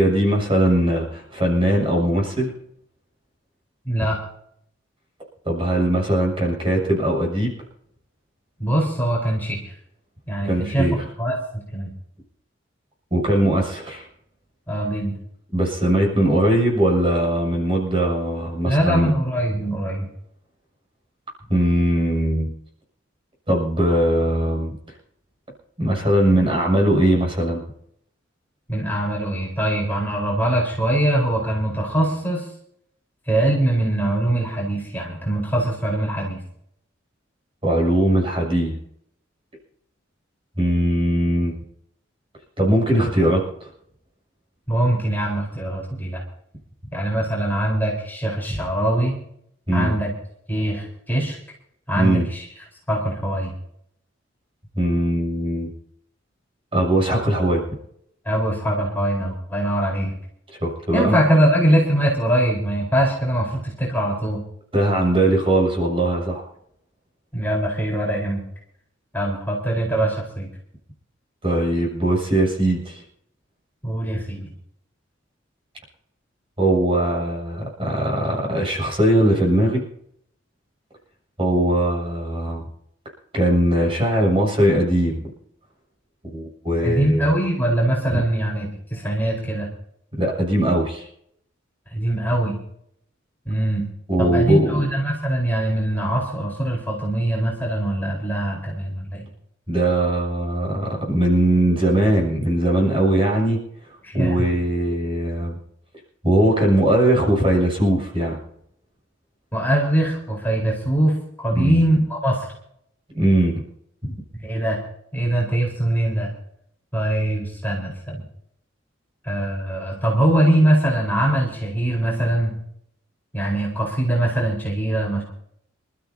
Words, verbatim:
دي مثلا فنان أو ممثل؟ لا. طب هل مثلا كان كاتب أو أديب؟ بص هو كان شيخ، يعني كان كان شيخ شيخ مؤثر كمان. وكان مؤثر. اه جدا. بس ميت من قريب ولا من مدة لا لا، من مثلا؟ قريب من قريب. مم. طب آه، مثلا من أعماله إيه مثلا؟ من أعماله إيه؟ طيب هنقربها لك شوية، هو كان متخصص في علم من علوم الحديث، يعني كان متخصص في علوم الحديث. وعلوم الحديث. مم. طب ممكن اختيارات؟ ممكن يا عم اختيارات دي لا. يعني مثلا عندك الشيخ الشعراوي، مم. عندك الشيخ كشك، عندك مم. الشيخ إسحاق الحويني. مم. أبو إسحاق الحويني. أبو إسحاق الحويني، الله ينور عليك. شفت ينفع بقى؟ كده الراجل لسه ميت قريب، ما ينفعش كده، المفروض تفتكره على طول. تاه عن بالي خالص والله يا صاحبي. يلا خير ولا يهمك. يلا حط لي انت بقى شخصيتك. طيب بص يا سيدي. قول يا سيدي. هو آه، الشخصية اللي في دماغي هو كان شاعر مصري قديم. و قديم قوي ولا مثلا يعني التسعينات كده؟ لا، قديم قوي. قديم قوي. امم طب قديم قوي و... ده مثلا يعني من عصر عصور الفاطمية مثلا، ولا قبلها كمان، ولا ايه؟ ده من زمان، من زمان قوي يعني. و... وهو كان مؤرخ وفيلسوف يعني. مؤرخ وفيلسوف مم. قديم ومصري. مم. ايه ده؟ ايه ده انت جبته منين ده؟ طيب استنى استنى. آه طب هو ليه مثلا عمل شهير مثلا، يعني قصيدة مثلا شهيرة مثلا؟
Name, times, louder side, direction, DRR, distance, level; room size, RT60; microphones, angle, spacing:
voice 1, 0.0-2.5 5.4-7.5 10.4-11.0 13.1-14.1 15.5-19.1 21.5-22.5 23.5-24.8 25.8-27.6 37.6-38.7 40.6-41.5 42.6-43.7 49.7-50.0 51.9-52.3 54.8-55.7 56.7-57.6 60.6-61.2 64.7-66.4 71.4-73.0 76.6-79.8 81.4-82.7 83.3-85.3 86.3-87.3 88.1-88.2 90.2-91.1 94.1-94.9 99.7-103.6 104.1-105.6 106.2-108.4 111.5-111.8 113.1-113.6 114.0-114.1, right 1 dB, 30° right, -1 dB, 7.0 m, -20 dB
voice 2, 3.8-4.2 8.6-9.7 10.3-11.9 14.7-15.1 18.6-20.1 28.7-32.5 33.3-36.4 44.7-46.2 46.9-49.2 49.7-50.1 50.5-51.4 51.9-52.4 52.9-53.5 58.2-60.1 60.9-64.4 67.3-68.4 69.1-70.5 73.8-74.5 86.8-89.7 91.9-92.6 93.5-93.9 94.2-99.3 104.0-104.5 109.5-112.5 114.3-114.8 115.1-116.3 116.9-118.2 119.2-122.6 123.3-125.2, right 1 dB, 10° left, -3 dB, 4.5 m, -22 dB
28.0 x 13.5 x 2.9 m, 0.69 s
head